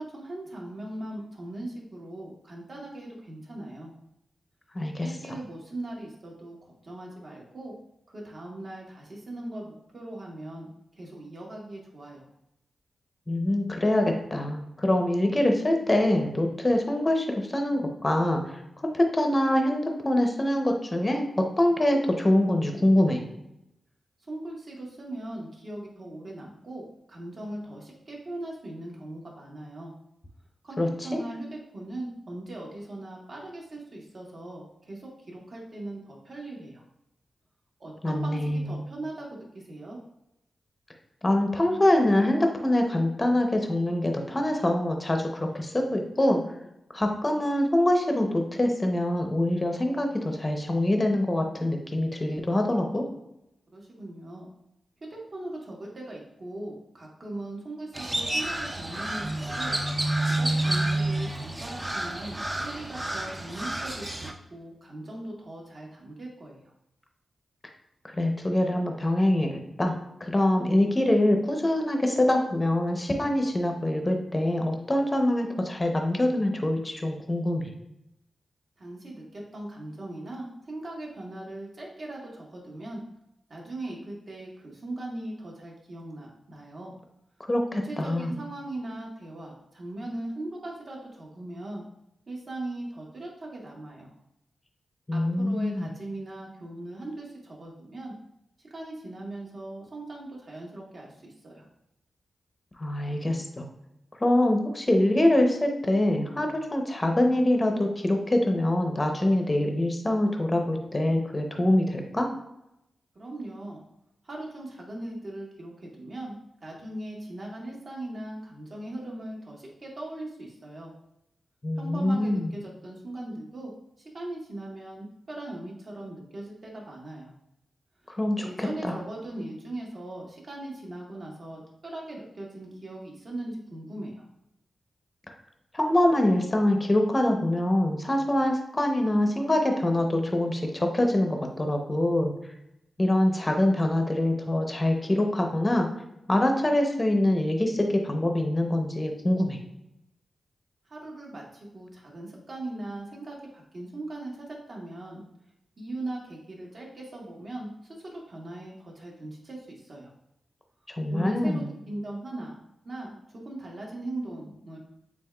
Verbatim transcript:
중 한 장면만 적는 식으로 간단하게 해도 괜찮아요. 일기를 알겠어. 못 쓴 날이 있어도 걱정하지 말고 그 다음날 다시 쓰는 걸 목표로 하면 계속 이어가기에 좋아요. 음, 그래야겠다. 그럼 일기를 쓸 때 노트에 손글씨로 쓰는 것과 컴퓨터나 핸드폰에 쓰는 것 중에 어떤 게 더 좋은 건지 궁금해. 손글씨로 쓰면 기억이 더 오래 남고 감정을 더 쉽게 표현할 수 있는 경우가 많아요. 컴퓨터나 그렇지? 휴대폰은 언제 어디서나 빠르게 쓸 수 있어서 계속 기록할 때는 더 편리해요. 어떤 방식이 더 맞네. 편하다고 느끼세요? 나는 평소에는 핸드폰에 간단하게 적는 게 더 편해서 자주 그렇게 쓰고 있고, 가끔은 손글씨로 노트에 쓰면 오히려 생각이 더 잘 정리되는 것 같은 느낌이 들기도 하더라고. 그러시군요. 휴대폰으로 적을 때가 있고 가끔은 손글씨로 생각을 정리하는 식으로 꼭 종이에 정자로 쓰면 쓰기가 더 정돈적일 수 있고 감정도 더 잘 담길 거예요. 그래, 두 개를 한번 병행해야겠다. 그럼 일기를 꾸준하게 쓰다 보면 시간이 지나고 읽을 때 어떤 점을 더 잘 남겨두면 좋을지 좀 궁금해. 당시 느꼈던 감정이나 생각의 변화를 짧게라도 적어두면 나중에 읽을 때 그 순간이 더 잘 기억나요. 구체적인 그렇겠다. 상황이나 대화, 장면을 한두 가지라도 적으면 일상이 더 뚜렷하게 남아요. 앞으로의 음. 다짐이나 교훈을 한 줄씩 적어두면 시간이 지나면서 성장도 자연스럽게 알 수 있어요. 아, 알겠어. 그럼 혹시 일기를 쓸 때 하루 중 작은 일이라도 기록해 두면 나중에 내 일상을 돌아볼 때 그게 도움이 될까? 그럼요. 하루 중 작은 일들을 기록해두면 나중에 지나간 일상이나 감정의 흐름을 더 쉽게 떠올릴 수 있어요. 평범하게 음. 느껴졌던 순간들도 시간이 지나면 특별한 의미처럼 느껴질 때가 많아요. 그럼 예전에 좋겠다. 적어둔 일 중에서 시간이 지나고 나서 특별하게 느껴진 기억이 있었는지 궁금해요. 평범한 일상을 기록하다 보면 사소한 습관이나 생각의 변화도 조금씩 적혀지는 것 같더라고. 이런 작은 변화들을 더 잘 기록하거나 알아차릴 수 있는 일기 쓰기 방법이 있는 건지 궁금해. 하루를 마치고 작은 습관이나 생각이 바뀐 순간을 찾았다면 이유나 계기를 짧게 써보면 스스로 변화에 더 잘 눈치챌 수 있어요. 오늘 새로 정말? 느낀 점 하나나 조금 달라진 행동을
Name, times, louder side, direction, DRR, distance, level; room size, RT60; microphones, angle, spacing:
voice 1, 0.0-3.9 5.0-7.7 8.1-12.3 24.3-29.9 30.6-36.8 37.8-40.0 53.7-54.5 55.1-59.7 60.3-66.7 78.8-83.0 83.5-86.9 87.8-91.8 92.3-94.1 95.1-98.1 98.7-101.7 113.1-113.8 114.2-120.9 121.8-123.7 124.0-127.3 128.0-128.2 128.4-134.3 150.9-155.2 155.8-160.1 161.1-162.6 162.8-164.8, right 1 dB, 50° right, -3 dB, 1.3 m, -39 dB
voice 2, 4.7-5.1 13.3-23.2 30.8-31.2 38.0-38.8 41.2-46.4 46.9-53.0 68.0-77.7 87.5-88.3 95.1-95.9 102.8-103.6 104.2-112.3 121.6-122.5 128.1-128.9 135.7-142.3 143.0-145.9 146.3-149.6 160.9-161.7, left 1 dB, 25° left, 3 dB, 0.7 m, -24 dB
Crow, 57.9-64.3, right 1 dB, 20° right, 0.5 m, -29 dB
7.3 x 2.5 x 2.3 m, 0.84 s
cardioid pair, 80°, 0 cm